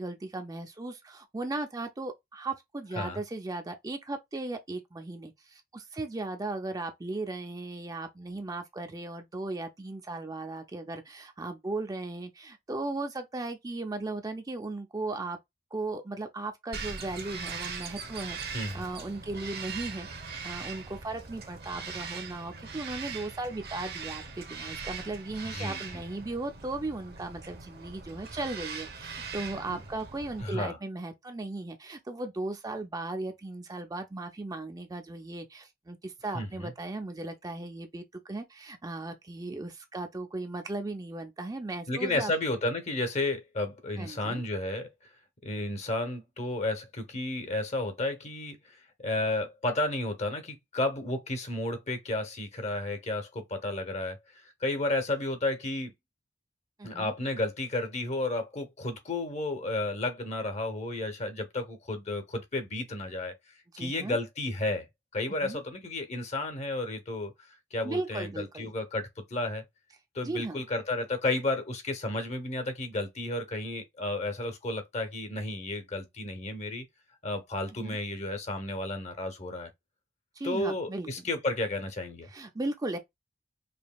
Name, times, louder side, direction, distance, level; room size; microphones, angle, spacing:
voice 1, 0.0-15.4 15.7-20.1 20.4-42.3 44.0-44.4 56.8-57.1 63.7-64.2 65.4-65.6 67.8-68.7 70.2-70.6 77.8-78.0 80.4-81.3 82.3-83.0, right 2 dB, 20° right, 0.4 m, -37 dB
Bird vocalization bird call bird song, 16.7-30.4, right 5 dB, 60° right, 1.0 m, -41 dB
voice 2, 25.5-26.0 29.7-29.8 30.4-30.8 36.3-36.7 41.9-44.9 45.4-48.6 49.0-54.2 54.6-55.9 56.8-63.4 63.8-64.9 65.1-67.3 67.7-69.6 70.1-76.9 77.2-79.7 80.4-82.3, left 2 dB, 40° left, 0.9 m, -32 dB
5.1 x 2.8 x 2.3 m
head